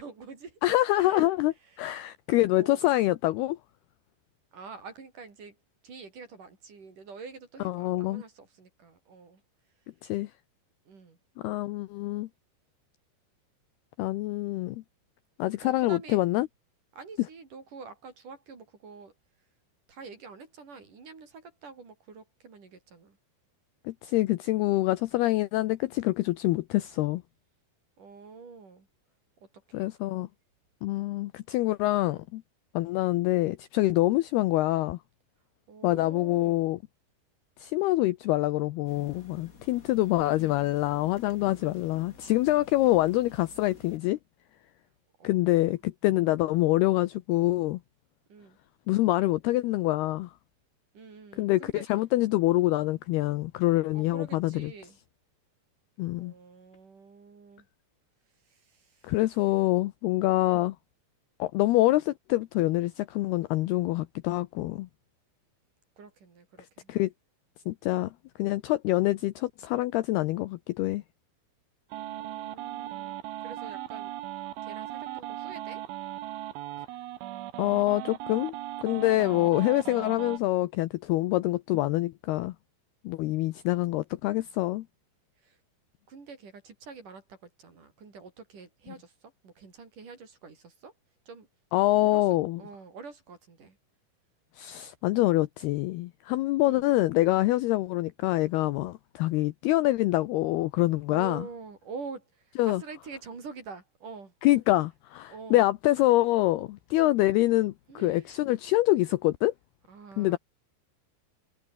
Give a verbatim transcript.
어, 뭐지? 그게 너의 첫사랑이었다고? 아, 아, 그러니까 이제 뒤에 얘기가 더 많지. 근데 너 얘기도 또 해봐. 나만 어, 할 수 없으니까. 어, 그치. 음. 음, 난 아직 뭐 사랑을 못 그다음에 해봤나? 아니지. 너 그 아까 중학교 뭐 그거 다 얘기 안 했잖아. 이 년 사귀었다고 막 그렇게만 얘기했잖아. 그치, 그 친구가 첫사랑이긴 한데 끝이 그렇게 좋진 못했어. 어, 어떻게? 그래서, 음, 그 친구랑 만나는데 집착이 너무 심한 거야. 막 오, 나보고 치마도 입지 말라 그러고, 막 틴트도 바르지 말라, 화장도 하지 말라. 지금 생각해보면 완전히 가스라이팅이지? 어, 근데 그때는 나 너무 어려가지고 음, 무슨 말을 못 하겠는 거야. 음, 음. 근데 그게 근데, 잘못된지도 모르고 나는 그냥 어, 그러려니 하고 그러겠지. 받아들였지. 음. 어, 그래서 뭔가 어, 너무 어렸을 때부터 연애를 시작하는 건 안 좋은 것 같기도 하고. 그렇겠네, 그- 그렇겠네. 그게 진짜 그냥 첫 연애지 첫 사랑까지는 아닌 것 같기도 해. 그래서 약간 걔랑 사귀었던 거 후회돼? 어, 조금? 근데 뭐 해외 생활하면서 걔한테 도움받은 것도 많으니까 뭐 이미 지나간 거 어떡하겠어. 근데 걔가 집착이 많았다고 했잖아. 근데 어떻게 헤어졌어? 뭐 괜찮게 헤어질 수가 있었어? 좀 어렸을, 어, 어, 어렸을 것 같은데. 완전 어려웠지. 한 번은 내가 헤어지자고 그러니까 얘가 막 자기 뛰어내린다고 그러는 거야. 오, 오, 저, 가스라이팅의 정석이다. 어, 그니까 내 어, 앞에서 뛰어내리는 그 액션을 취한 적이 있었거든? 근데 나 아,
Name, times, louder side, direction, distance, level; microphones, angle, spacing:
voice 1, 0.0-0.6 1.0-1.2 2.0-2.1 2.6-2.9 4.5-5.6 5.8-9.4 10.9-11.2 15.6-16.2 16.9-19.1 19.9-23.2 28.0-28.9 29.4-29.9 35.7-36.7 40.0-40.6 45.2-45.7 48.3-48.6 50.9-51.9 53.9-55.0 56.2-57.7 58.4-59.1 66.0-67.0 71.9-74.1 74.6-75.8 85.4-85.6 86.1-90.9 91.3-91.5 92.0-92.3 92.6-93.8 96.6-96.9 101.1-104.3 105.3-105.6 107.9-108.3 109.9-110.4, right 4 dB, 45° right, 6.1 m, -46 dB
voice 2, 0.6-1.5 1.8-3.6 7.7-8.2 10.0-10.3 11.4-12.3 14.0-14.8 15.4-16.5 23.9-27.2 29.7-30.3 30.8-32.4 32.7-35.0 35.8-36.8 37.6-44.2 45.2-47.8 48.9-50.3 51.4-54.7 56.0-56.3 59.0-60.8 61.4-64.9 66.9-67.1 67.7-68.1 68.4-71.0 77.6-82.5 83.0-84.9 91.7-92.6 94.6-101.5 102.6-102.8 104.4-109.5 110.2-110.4, left 17 dB, 80° left, 2.4 m, -26 dB
sound 1, 38.8-44.0, left 4 dB, 30° left, 1.8 m, -52 dB
sound 2, 71.9-80.4, right 14 dB, 85° right, 3.9 m, -38 dB
omnidirectional pair, 5.3 m